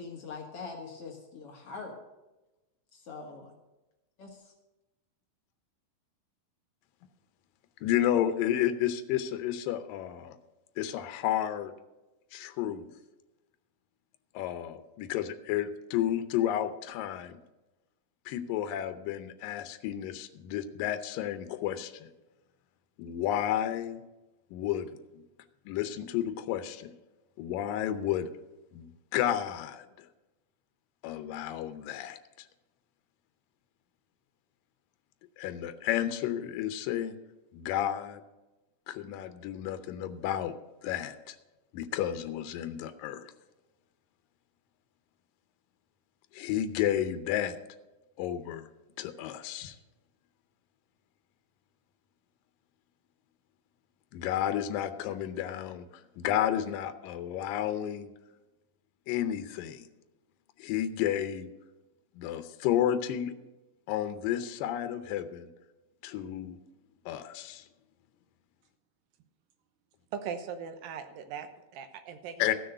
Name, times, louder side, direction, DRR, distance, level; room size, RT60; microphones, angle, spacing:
voice 1, 0.0-2.0 2.9-3.5 4.2-4.5, left 4 dB, 55° left, 1 dB, 2.0 m, -43 dB
voice 2, 7.8-10.4 10.8-11.7 12.3-12.9 14.3-17.4 18.3-22.1 23.0-24.0 24.5-25.2 25.7-26.9 27.4-28.3 28.7-29.9 31.0-32.2 35.4-37.2 37.5-38.2 38.9-40.6 40.8-41.4 41.7-43.3 46.3-47.6 48.2-48.7 49.0-49.8 54.1-55.9 56.2-58.1 59.1-59.9 60.6-61.5 62.2-63.3 63.9-65.5 66.0-66.6 67.1-67.6 72.4-72.5, left 11 dB, 80° left, 10 dB, 2.4 m, -31 dB
voice 3, 70.1-72.5, right 7 dB, 85° right, 8 dB, 2.7 m, -39 dB
14.5 x 6.4 x 6.7 m, 1.0 s
omnidirectional pair, 4.0 m